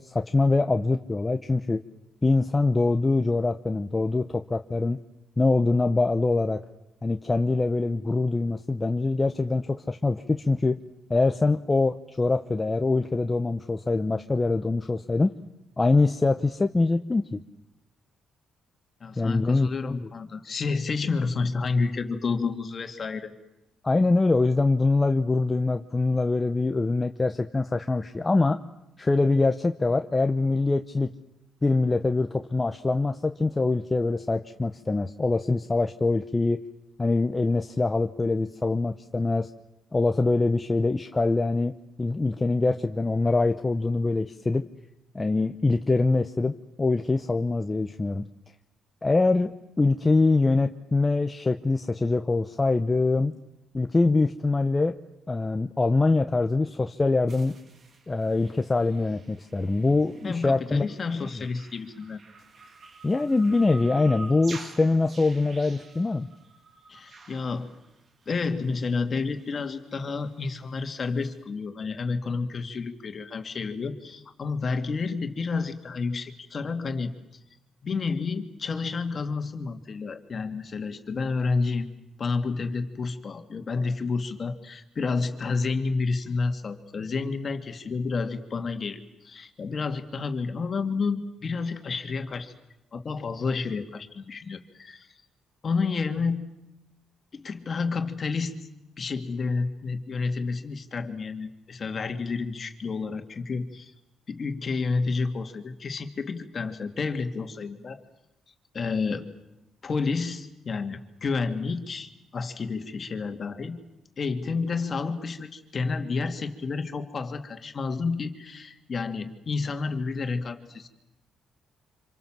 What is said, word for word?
saçma ve absürt bir olay. Çünkü bir insan doğduğu coğrafyanın, doğduğu toprakların ne olduğuna bağlı olarak hani kendiyle böyle bir gurur duyması bence gerçekten çok saçma bir fikir. Çünkü eğer sen o coğrafyada, eğer o ülkede doğmamış olsaydın, başka bir yerde doğmuş olsaydın aynı hissiyatı hissetmeyecektin ki. Ya sana Yani benim katılıyorum bu konuda. Se- seçmiyoruz sonuçta hangi ülkede doğduğumuzu vesaire. aynen öyle. O yüzden bununla bir gurur duymak, bununla böyle bir övünmek gerçekten saçma bir şey. Ama şöyle bir gerçek de var. Eğer bir milliyetçilik bir millete, bir topluma aşılanmazsa kimse o ülkeye böyle sahip çıkmak istemez. Olası bir savaşta o ülkeyi hani eline silah alıp böyle bir savunmak istemez. Olası böyle bir şeyde işgalde yani ülkenin gerçekten onlara ait olduğunu böyle hissedip yani iliklerinde hissedip o ülkeyi savunmaz diye düşünüyorum. Eğer ülkeyi yönetme şekli seçecek olsaydım, ülkeyi büyük ihtimalle e, Almanya tarzı bir sosyal yardım e, ülkesi halinde yönetmek isterdim. Bu Hem şey hakkında kapitalist hem sosyalist gibisinden. yani bir nevi aynen bu sistemin nasıl olduğuna dair bir fikrim var mı? Ya evet, mesela devlet birazcık daha insanları serbest kılıyor. Hani hem ekonomik özgürlük veriyor hem şey veriyor. Ama vergileri de birazcık daha yüksek tutarak hani bir nevi çalışan kazansın mantığıyla. Yani mesela işte ben öğrenciyim. Bana bu devlet burs bağlıyor. Bendeki bursu da birazcık daha zengin birisinden sağlıyor. Zenginden kesiliyor, birazcık bana geliyor. Ya birazcık daha böyle. Ama ben bunun birazcık aşırıya kaçtığını, hatta fazla aşırıya kaçtığını düşünüyorum. Onun yerine bir tık daha kapitalist bir şekilde yönet- yönetilmesini isterdim yani. Mesela vergilerin düşüklüğü olarak. Çünkü bir ülkeyi yönetecek olsaydı kesinlikle bir tık daha, mesela devlet olsaydı da e, polis yani güvenlik, askeri şeyler dahil, eğitim, bir de sağlık dışındaki genel diğer sektörlere çok fazla karışmazdım ki yani insanlar birbiriyle rekabet etsin.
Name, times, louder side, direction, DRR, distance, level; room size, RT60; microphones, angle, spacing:
voice 1, 0.0-1.8 2.2-5.0 5.4-6.6 7.0-10.8 11.1-15.3 15.8-17.4 19.2-20.1 23.8-28.6 29.0-31.1 31.6-36.6 37.0-39.5 39.9-41.7 42.0-44.6 45.1-48.2 49.0-49.5 49.8-53.3 53.7-55.0 55.3-57.6 58.1-60.9 61.1-61.3 63.0-66.3, left 3 dB, 20° left, 6 dB, 1.0 m, -24 dB
voice 2, 19.0-23.3 60.2-62.2 66.9-67.7 68.3-77.1 77.8-81.9 82.2-92.5 92.9-95.1 95.6-96.5 97.3-98.6 99.0-103.9 104.3-108.0 108.7-109.3 109.8-113.8 114.2-120.9, left 4 dB, 40° left, 6 dB, 2.6 m, -30 dB
sound 1, 57.3-68.5 68.8-68.9 69.2-69.3 69.5-69.6 69.9-70.0, right 3 dB, 50° right, 2.7 m, -48 dB
26.5 x 26.0 x 7.6 m, 0.92 s
cardioid pair, 90°, 0 cm